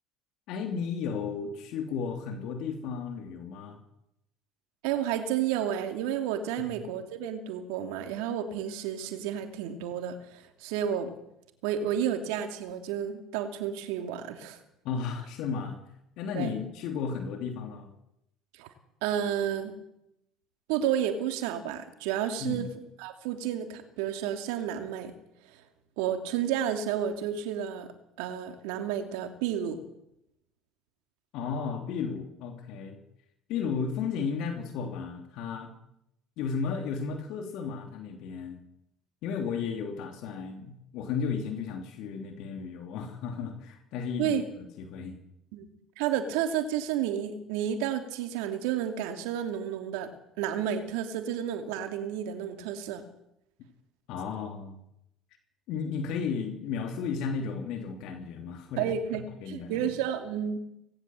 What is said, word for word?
哎，你有去过很多地方旅游吗？哎，我还真有哎，因为我在美国这边读博嘛，然后我平时时间还挺多的，所以我我我一有假期我就到处去玩。啊，是吗？哎，那你对，去过很多地方了？呃，不多也不少吧，主要是嗯，啊附近的看，比如说像南美，我春假的时候我就去了呃南美的秘鲁。哦，秘鲁，OK，秘鲁风景应该不错吧？它有什么有什么特色吗？它那边，因为我也有打算，我很久以前就想去那边旅游，但是一直没有对，机会。它的特色就是你你一到机场，你就能感受到浓浓的南美特色，就是那种拉丁裔的那种特色。哦，你你可以描述一下那种那种感觉吗？或者可以可以，给你的比如说，感觉？嗯。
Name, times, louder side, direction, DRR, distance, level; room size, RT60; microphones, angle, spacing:
voice 1, 0.5-3.8 6.6-6.8 14.8-15.8 16.2-17.9 22.4-22.7 31.3-33.0 33.5-35.7 36.4-38.6 39.2-45.2 54.1-54.8 55.7-58.9 59.4-59.9, left 6 dB, 65° left, 5 dB, 3.1 m, -34 dB
voice 2, 4.8-11.1 11.6-14.6 16.3-16.6 18.5-18.7 19.0-19.7 20.7-22.7 23.0-25.1 26.0-27.9 28.2-29.8 44.2-44.4 45.5-45.7 46.0-50.1 50.4-53.0 58.8-60.6, right 9 dB, 75° right, 7 dB, 2.9 m, -31 dB
19.5 x 17.5 x 7.8 m, 0.81 s
hypercardioid pair, 70°, 0 cm